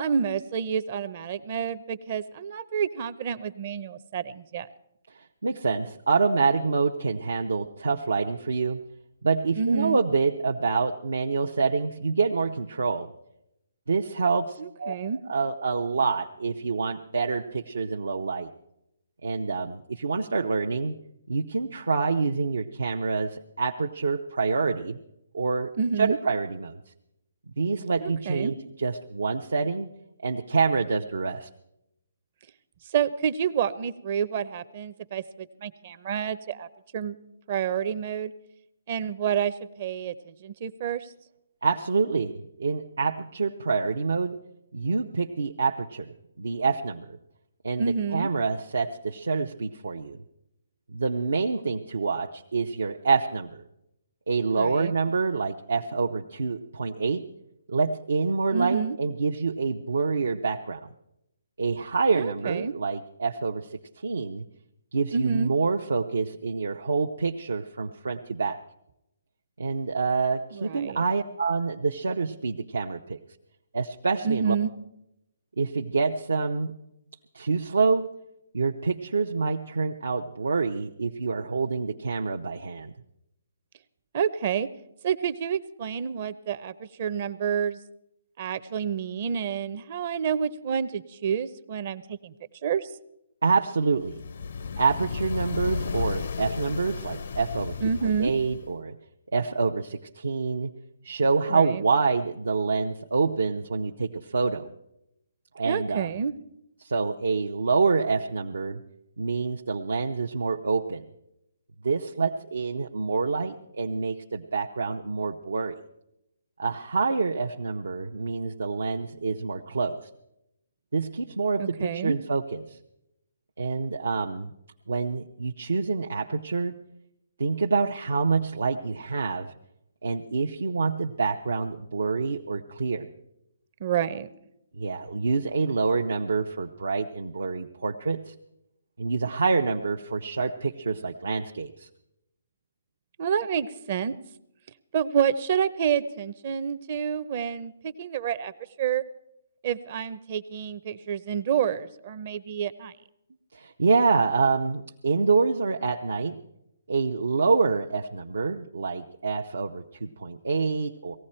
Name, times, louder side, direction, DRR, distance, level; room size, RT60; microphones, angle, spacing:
voice 1, 0.0-4.7 9.6-10.0 14.6-15.2 25.8-26.2 28.0-28.5 32.9-36.7 36.9-37.2 37.5-38.3 38.9-41.1 47.8-48.3 54.5-54.9 58.5-59.0 62.1-62.7 65.1-65.5 70.5-71.0 74.2-74.7 84.1-84.7 85.0-87.8 88.4-92.3 92.6-92.9 97.8-98.3 101.5-101.8 105.6-106.3 121.6-122.2 133.8-134.3 143.2-144.2 144.9-148.5 148.8-149.0 149.6-152.9, right 7 dB, 45° right, 14 dB, 0.6 m, -28 dB
voice 2, 5.4-8.8 9.2-13.1 13.9-14.9 15.3-18.5 19.2-20.9 21.3-25.0 25.3-25.7 26.0-26.8 27.6-28.5 28.8-29.9 30.2-31.5 41.6-44.4 44.7-47.2 47.6-50.2 50.9-53.6 54.3-57.2 57.7-60.9 61.6-64.4 64.9-68.6 69.6-73.2 73.7-74.6 75.6-76.8 77.3-78.1 78.5-82.9 93.4-94.2 94.8-97.7 98.0-99.0 99.3-100.7 101.0-104.7 105.5-106.1 106.8-108.8 109.2-111.1 111.8-115.8 116.6-120.1 120.9-122.8 123.6-124.5 124.9-126.8 127.4-129.5 130.0-133.1 134.7-138.3 139.0-141.9 153.5-156.4 156.9-161.2, right 4 dB, 85° right, 3 dB, 0.7 m, -26 dB
sound 1, 94.0-98.8, left 5 dB, 65° left, 0.5 m, -34 dB
18.5 x 15.0 x 4.3 m, 0.82 s
hypercardioid pair, 150°, 0 cm